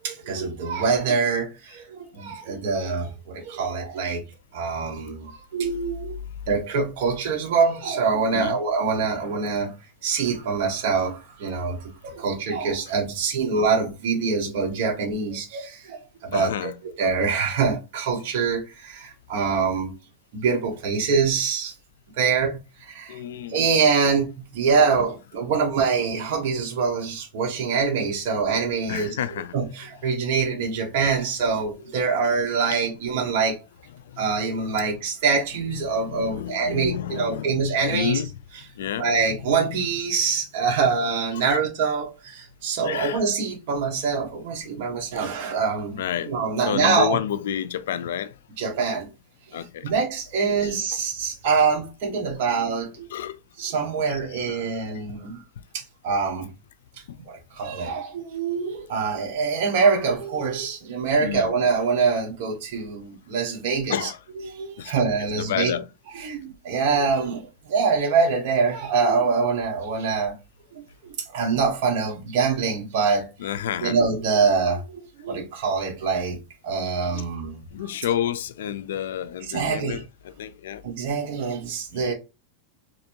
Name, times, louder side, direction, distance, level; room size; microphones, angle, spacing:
voice 1, 0.0-4.2 4.5-6.2 6.5-9.7 10.0-16.7 17.0-19.9 20.3-21.7 22.2-23.2 23.5-29.1 29.5-33.6 34.2-38.2 39.0-47.2 48.6-49.1 49.5-53.1 53.6-55.4 55.7-56.5 57.3-64.1 64.5-65.7 66.1-70.3 70.7-73.3 73.8-76.4 76.6-77.6 79.5-80.0 80.8-82.1, right 5 dB, 55° right, 1.1 m, -24 dB
voice 2, 8.3-8.6 16.3-16.7 23.1-23.6 28.9-29.6 33.9-34.4 34.7-34.9 35.7-38.3 38.8-39.7 41.3-41.6 42.8-43.3 46.0-46.3 46.6-48.3 49.5-49.9 50.6-51.0 53.1-53.4 54.1-54.6 57.1-57.2 61.2-61.5 63.9-64.2 64.8-64.9 65.2-65.8 73.4-74.0 77.7-80.8 81.9-82.1, left 10 dB, 85° left, 0.4 m, -30 dB
3.0 x 2.6 x 4.4 m
supercardioid pair, 150°, 0 cm